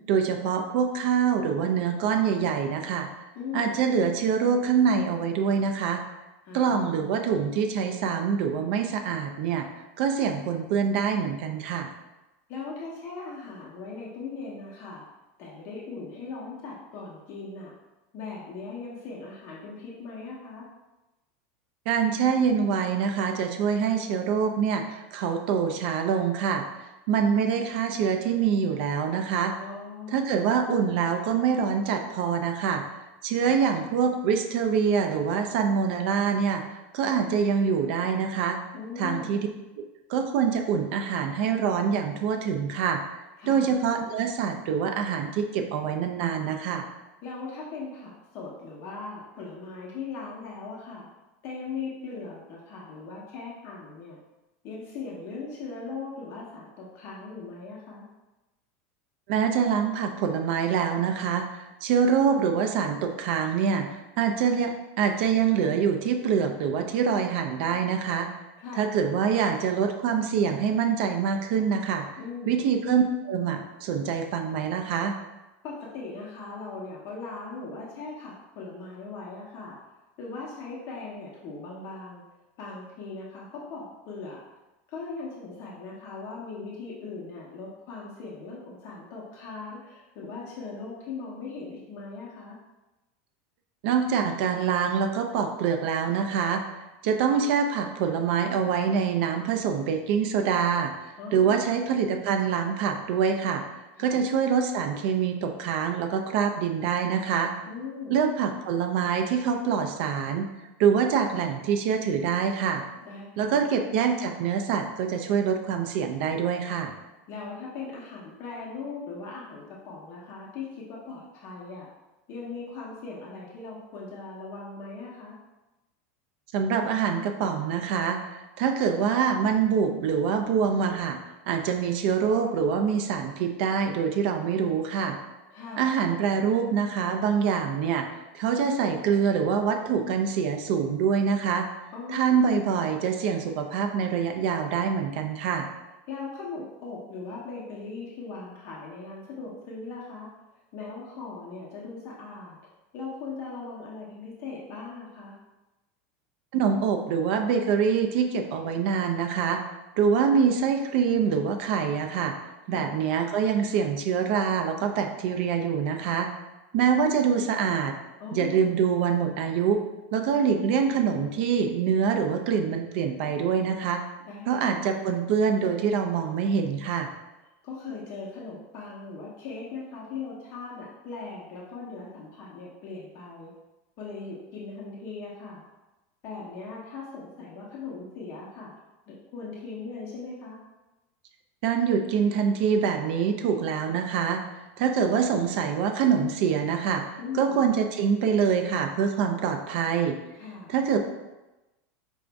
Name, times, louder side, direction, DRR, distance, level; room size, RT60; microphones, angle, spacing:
voice 1, 0.1-3.1 3.5-6.0 6.5-9.7 10.0-11.9 21.9-26.6 27.1-29.5 30.1-32.8 33.2-36.6 36.9-38.6 39.0-39.5 39.8-39.9 40.1-43.0 43.4-46.9 59.3-61.5 61.8-63.9 64.2-68.3 68.7-72.0 72.5-75.2 93.8-96.6 97.0-103.6 104.0-107.5 108.1-110.5 110.8-112.8 113.4-116.9 126.5-128.2 128.6-131.2 131.5-135.2 135.8-138.1 138.3-141.7 142.1-145.7 156.5-159.6 160.0-162.3 162.7-166.3 166.7-167.9 168.3-169.8 170.1-174.0 174.5-177.1 191.6-194.4 194.8-200.2 200.7-201.0, right 7 dB, 55° right, 5 dB, 0.4 m, -25 dB
voice 2, 3.3-3.8 6.4-7.2 12.5-15.0 15.4-17.7 18.1-20.7 29.6-30.2 33.4-33.6 38.7-39.3 43.4-43.8 47.2-51.1 51.4-54.2 54.6-58.0 68.6-68.9 72.2-72.6 75.6-79.8 80.2-82.2 82.6-84.4 84.9-92.6 101.2-101.7 104.0-104.2 107.7-108.1 113.0-113.6 117.3-121.9 122.3-125.4 135.5-135.9 141.9-142.4 146.1-150.3 150.7-152.6 152.9-155.4 162.7-163.0 168.2-168.7 174.3-174.8 177.6-183.5 184.0-185.6 186.2-188.7 189.1-190.6 197.2-197.6 200.3-200.7, left 4 dB, 35° left, -4 dB, 0.9 m, -39 dB
4.9 x 2.5 x 3.4 m, 1.0 s
supercardioid pair, 160°, 7 cm